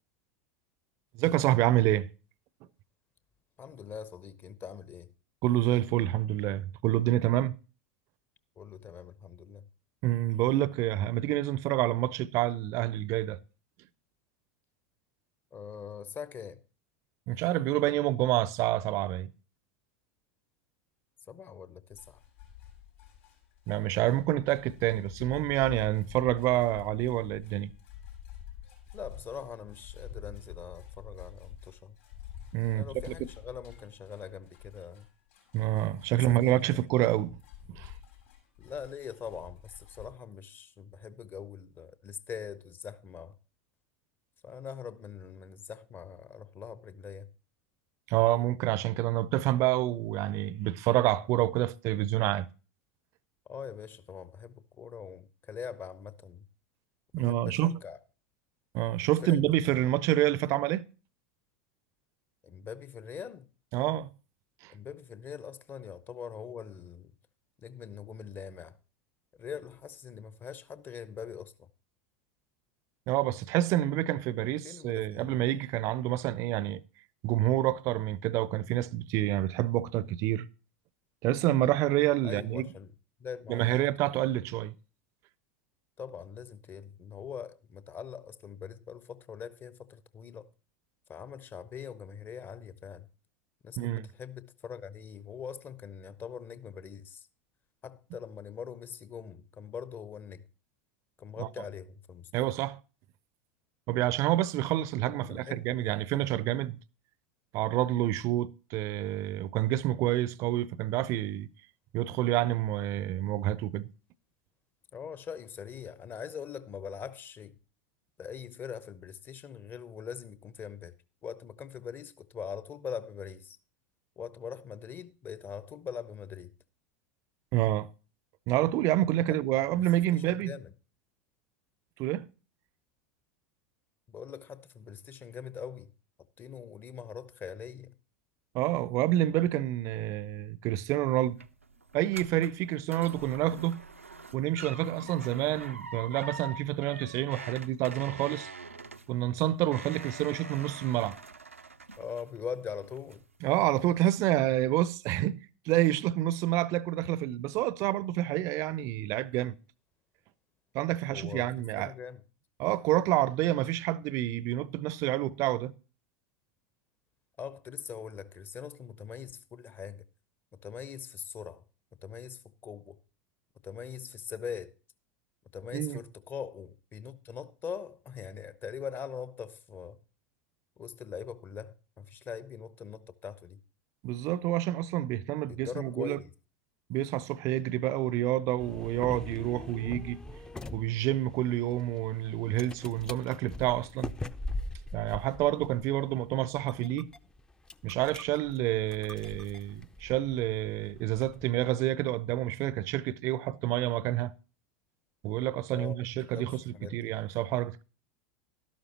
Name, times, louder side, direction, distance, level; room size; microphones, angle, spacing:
voice 1, 1.2-2.1 5.4-7.5 10.0-13.4 17.3-19.3 23.7-27.7 32.5-33.1 35.5-37.4 37.7-37.9 48.1-52.5 57.1-57.8 58.7-60.8 63.7-64.1 64.6-64.7 73.1-76.8 77.2-80.5 81.2-82.7 83.5-84.7 93.8-94.1 101.4-101.5 102.3-102.7 103.9-106.8 107.5-111.5 111.9-113.9 127.5-127.9 128.5-130.5 132.0-132.3 138.5-141.4 141.9-143.8 144.3-148.5 149.1-151.2 153.4-159.6 160.7-161.9 162.6-165.7 175.7-176.0 184.0-186.2 186.9-190.2 190.7-194.2 194.9-197.1 197.8-204.3 205.2-207.8, right 14 dB, 45° right, 0.6 m, -28 dB
voice 2, 3.6-5.1 8.6-9.7 15.5-16.6 21.3-22.2 28.9-32.0 32.7-35.1 36.3-36.8 38.6-43.4 44.4-47.3 53.5-56.5 57.2-58.0 59.2-59.4 59.7-59.9 62.4-63.5 64.7-67.2 67.6-68.8 69.3-71.7 74.6-75.4 82.2-82.9 83.2-83.8 86.0-90.5 91.1-93.1 93.6-97.3 97.8-100.5 101.2-102.5 105.2-105.7 114.9-117.6 118.2-120.9 121.2-123.6 124.2-126.5 129.3-129.4 129.7-129.9 130.1-130.7 134.1-135.9 136.4-137.9 152.0-153.3 161.1-162.2 167.4-170.1 170.5-171.6 172.0-173.0 173.6-174.7 175.5-180.0 180.8-183.6 185.5-186.3 205.7-207.0, left 7 dB, 30° left, 0.9 m, -42 dB
sound 1, 21.9-40.1, left 10 dB, 65° left, 6.5 m, -48 dB
sound 2, 140.9-152.5 152.8-153.4 153.7-153.9, right 4 dB, 85° right, 0.5 m, -45 dB
sound 3, 188.6-201.7, left 2 dB, 10° left, 0.5 m, -42 dB
12.5 x 11.5 x 2.9 m
figure-of-eight pair, 80°, 7 cm